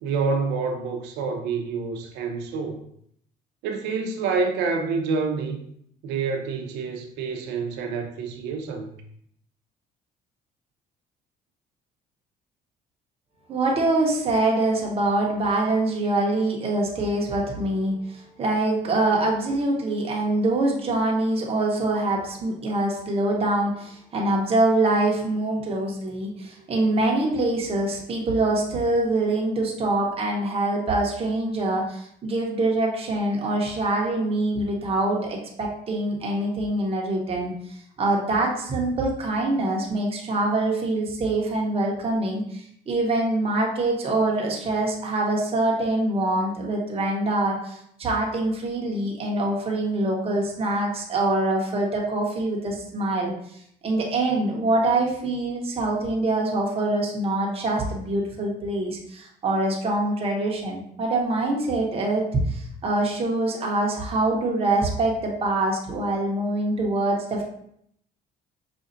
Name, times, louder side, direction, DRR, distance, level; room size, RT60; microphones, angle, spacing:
voice 1, 0.0-2.8 3.6-5.6 6.0-8.9, right 4 dB, 90° right, 4 dB, 0.6 m, -27 dB
voice 2, 13.5-37.5 38.0-53.3 53.8-67.4, right 2 dB, 35° right, -1 dB, 0.8 m, -24 dB
5.1 x 2.4 x 2.6 m, 0.69 s
cardioid pair, 110°, 17 cm